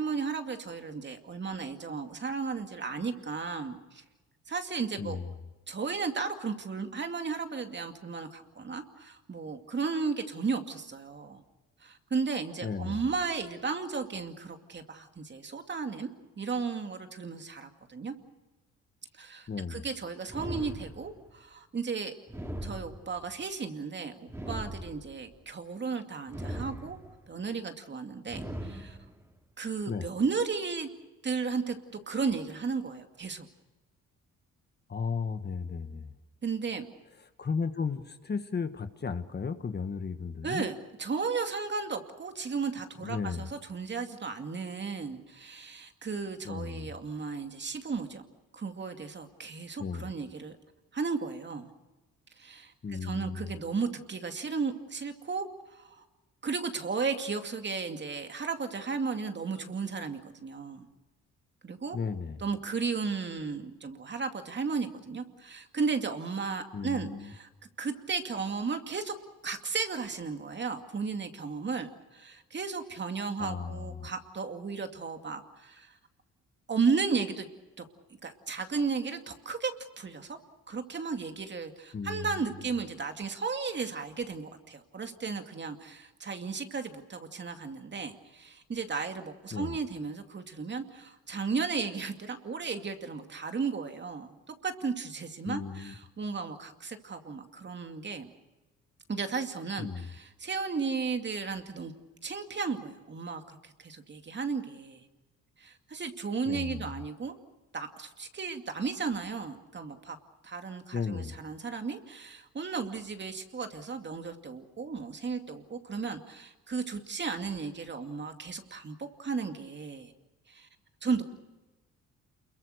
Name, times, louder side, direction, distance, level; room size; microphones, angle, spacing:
voice 1, 0.0-4.0 4.5-5.2 5.7-11.4 11.8-16.1 16.4-18.1 19.1-22.1 22.6-27.0 27.3-29.0 29.6-30.9 31.2-33.5 36.4-36.9 40.4-48.2 48.5-50.6 50.9-51.7 52.4-56.0 56.4-60.9 61.6-62.0 62.4-67.5 67.8-69.2 69.4-76.0 76.7-77.5 77.8-77.9 78.2-80.4 80.7-98.3 99.1-101.9 102.2-105.0 105.6-107.4 107.7-110.2 110.4-120.1 120.5-120.7 121.0-121.2, right 5 dB, 35° right, 2.4 m, -34 dB
voice 2, 12.6-13.0 19.5-19.8 29.9-30.1 34.9-36.1 37.4-40.7 43.0-43.4 46.4-46.9 49.8-50.1 52.8-53.5 61.9-62.4 66.7-67.3 73.4-74.1 81.9-82.3 89.5-89.8 95.5-95.9 99.8-100.1 106.4-106.9 110.9-111.4, left 5 dB, 35° left, 1.5 m, -35 dB
sound 1, 20.3-21.3 22.3-23.4 24.3-25.3 26.3-27.3 28.3-29.3, right 1 dB, 10° right, 3.9 m, -40 dB
28.0 x 22.5 x 6.6 m
cardioid pair, 90°, 30 cm